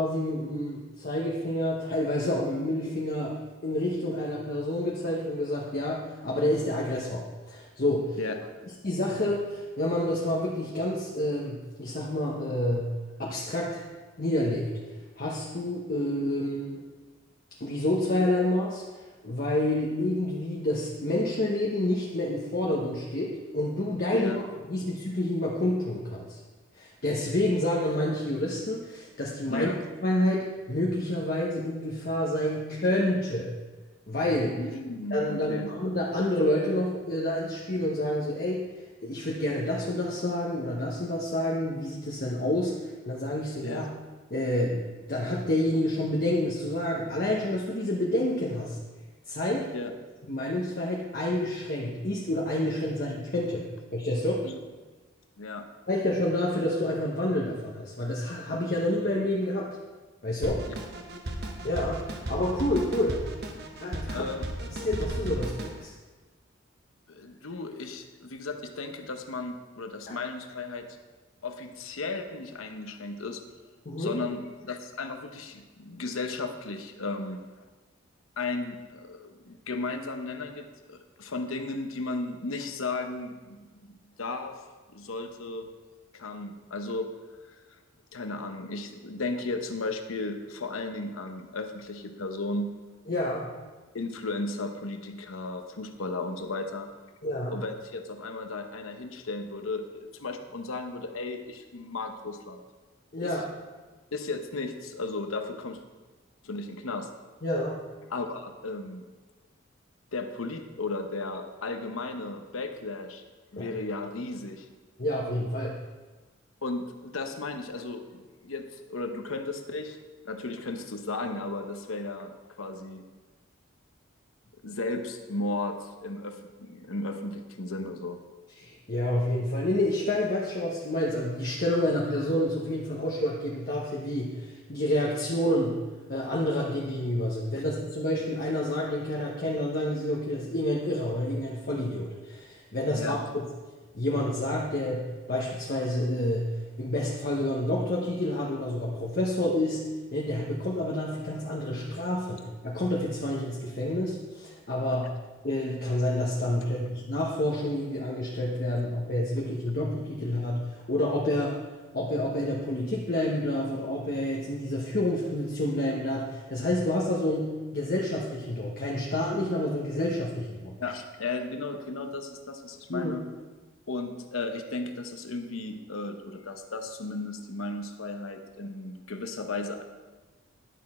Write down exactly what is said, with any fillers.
Dem Zeigefinger, teilweise auch mit dem Mittelfinger in Richtung einer Person gezeigt und gesagt, ja, aber der ist der Aggressor. So, yeah. Ist die Sache, wenn man das mal wirklich ganz, äh, ich sag mal, äh, abstrakt niederlegt, hast du äh, wieso zweierlei Maß? Weil irgendwie das Menschenleben nicht mehr im Vordergrund steht und du deine diesbezüglich nicht mehr kundtun kannst. Deswegen sagen manche Juristen, dass die Meinungsfreiheit möglicherweise in Gefahr sein könnte. Weil dann, dann kommen da andere Leute noch äh, da ins Spiel und sagen so, ey, ich würde gerne das und das sagen oder das und das sagen, wie sieht das denn aus? Und dann sage ich so, ja, äh, dann hat derjenige schon Bedenken, das zu sagen. Allein schon, dass du diese Bedenken hast, zeigt, ja. die Meinungsfreiheit eingeschränkt ist oder eingeschränkt sein könnte. Verstehst du? Ja. Das reicht ja schon dafür, dass du einfach einen Wandel davon hast, weil das habe ich ja noch nie beim Leben gehabt. Weißt du? Ja, aber cool, cool. Was ist denn, was du sowas denkst? Du, ich, wie gesagt, ich denke, dass man, oder dass Meinungsfreiheit offiziell nicht eingeschränkt ist, mhm. sondern dass es einfach wirklich gesellschaftlich ähm, einen äh, gemeinsamen Nenner gibt von Dingen, die man nicht sagen darf, sollte, kann. Also, keine Ahnung, ich denke jetzt zum Beispiel vor allen Dingen an öffentliche Personen, ja. Influencer, Politiker, Fußballer und so weiter. Ja. Und wenn sich jetzt auf einmal da einer hinstellen würde, zum Beispiel und sagen würde, ey, ich mag Russland. Ja. Ist, ist jetzt nichts, also dafür kommst du nicht in den Knast. Ja. Aber ähm, der Polit- oder der allgemeine Backlash wäre ja riesig. Ja, auf jeden Fall. Und das meine ich, also jetzt, oder du könntest dich, natürlich könntest du es sagen, aber das wäre ja quasi Selbstmord im, Öff im öffentlichen Sinne so. Ja, auf jeden Fall. Nee, nee, ich weiß schon, was du meinst. Also die Stellung einer Person ist auf jeden Fall ausschlaggebend dafür, wie die Reaktionen äh, anderer dem gegenüber sind. Wenn das jetzt zum Beispiel einer sagt, den keiner kennt, dann sagen sie, okay, das ist irgendein Irrer oder irgendein Vollidiot. Wenn das ja. auch jemand sagt, der beispielsweise äh, im besten Fall sogar einen Doktortitel hat oder sogar Professor ist, ne, der bekommt aber dafür ganz andere Strafe. Er kommt dafür zwar nicht ins Gefängnis, aber äh, kann sein, dass dann äh, Nachforschungen irgendwie angestellt werden, ob er jetzt wirklich einen Doktortitel hat oder ob er, ob er, ob er in der Politik bleiben darf oder ob er jetzt in dieser Führungsposition bleiben darf. Das heißt, du hast da so einen gesellschaftlichen Druck, keinen staatlichen, aber so einen gesellschaftlichen Druck. Ja, ja genau, genau das ist das, was ich meine. Mhm. Und äh, ich denke, dass das irgendwie, äh, oder dass das zumindest die Meinungsfreiheit in gewisser Weise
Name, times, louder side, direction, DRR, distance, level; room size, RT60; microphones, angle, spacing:
voice 1, 0.0-3.3 3.6-8.2 8.8-12.9 13.2-13.8 14.2-14.7 15.2-16.8 17.6-18.8 19.2-24.3 24.7-26.4 26.7-29.7 30.0-33.5 34.1-34.6 35.1-38.6 39.0-42.7 43.1-43.9 44.3-48.8 49.3-49.7 50.3-53.6 53.9-54.4 55.9-59.7 60.2-60.6 61.6-63.2 63.8-64.3 64.7-65.9 73.9-74.2 93.1-93.5 97.2-97.6 103.1-103.4 107.4-107.8 113.6-113.7 115.0-115.8 128.6-135.8 136.1-143.4 143.9-145.0 145.3-146.5 146.8-149.8 150.1-155.1 155.4-161.5 161.9-170.7 172.9-173.1, left 1 dB, 45° left, -3 dB, 1.0 m, -28 dB
voice 2, 8.2-8.6 24.1-24.4 29.5-29.8 34.6-35.7 43.6-43.9 49.7-49.9 54.4-54.6 55.4-55.7 60.7-60.8 64.1-64.5 67.1-70.9 71.4-73.4 74.0-77.4 78.4-83.9 84.2-84.5 84.9-85.7 86.1-87.1 88.1-92.7 93.9-96.9 97.5-102.6 103.2-103.4 104.1-105.8 106.4-107.1 108.1-109.0 110.1-113.2 113.5-114.7 116.6-120.0 120.2-123.0 124.6-128.2 142.9-143.2 170.8-173.2 173.9-179.8, left 3 dB, 85° left, 6 dB, 0.9 m, -35 dB
Drum kit, 60.4-65.8, right 1 dB, 50° right, 1.0 m, -35 dB
11.0 x 6.3 x 4.3 m, 1.3 s
head